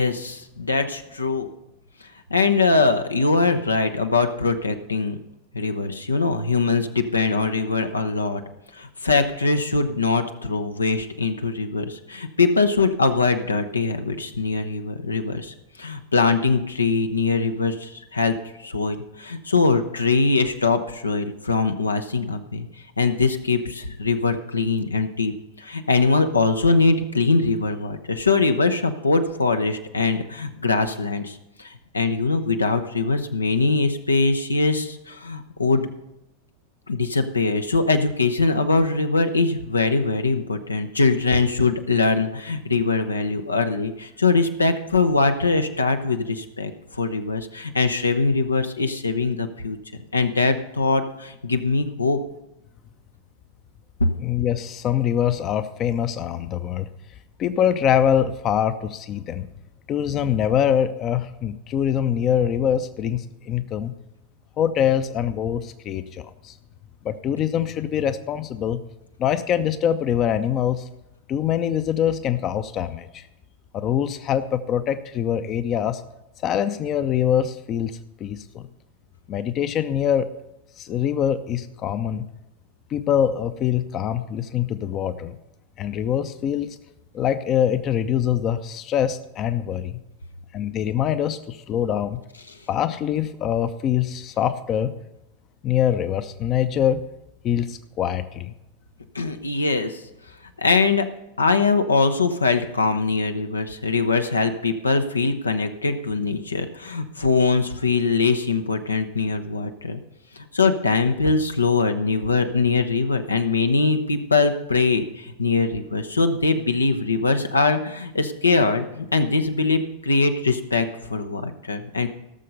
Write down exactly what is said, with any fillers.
Yes, that's true. And uh, you are right about protecting rivers. You know, humans depend on river a lot. Factories should not throw waste into rivers. People should avoid dirty habits near river, rivers. Planting tree near rivers helps soil. So tree stop soil from washing away, and this keeps river clean and deep. Animals also need clean river water. So rivers support forest and grasslands, and you know without rivers many species would disappear. So education about river is very very important. Children should learn river value early. So respect for water start with respect for rivers, and saving rivers is saving the future, and that thought give me hope. Yes, some rivers are famous around the world. People travel far to see them. Tourism never uh, tourism near rivers brings income. Hotels and boats create jobs. But tourism should be responsible. Noise can disturb river animals. Too many visitors can cause damage. Rules help protect river areas. Silence near rivers feels peaceful. Meditation near s- river is common. People uh, feel calm listening to the water, and rivers feels like uh, it reduces the stress and worry. And they remind us to slow down. Fast leaf uh, feels softer near rivers. Nature heals quietly. Yes, and I have also felt calm near rivers. Rivers help people feel connected to nature. Phones feel less important near water. So time feels slower near, near river, and many people pray near rivers. So they believe rivers are scared, and this belief create respect for water. And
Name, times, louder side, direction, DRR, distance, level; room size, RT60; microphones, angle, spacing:
voice 1, 0.0-1.5 2.3-5.2 5.5-8.4 8.8-18.3 18.6-22.7 23.0-25.3 25.6-31.7 31.9-35.9 36.9-46.7 47.0-52.2 54.0-54.1 99.1-100.0 100.6-101.1 101.4-110.0 110.4-122.1, left 3 dB, 80° left, 7 dB, 0.8 m, -22 dB
voice 2, 54.2-56.9 57.4-59.5 59.9-63.9 64.6-66.6 67.0-68.8 69.2-70.9 71.3-73.3 73.7-76.0 76.4-77.9 78.2-78.6 79.3-80.3 80.8-82.2 82.9-85.4 85.8-86.8 87.1-90.0 90.5-92.2 92.7-95.0 95.6-97.0 97.4-98.5, left 9 dB, 30° left, 11 dB, 0.7 m, -24 dB
17.5 x 6.6 x 5.4 m, 0.92 s
figure-of-eight pair, 90°, 0 cm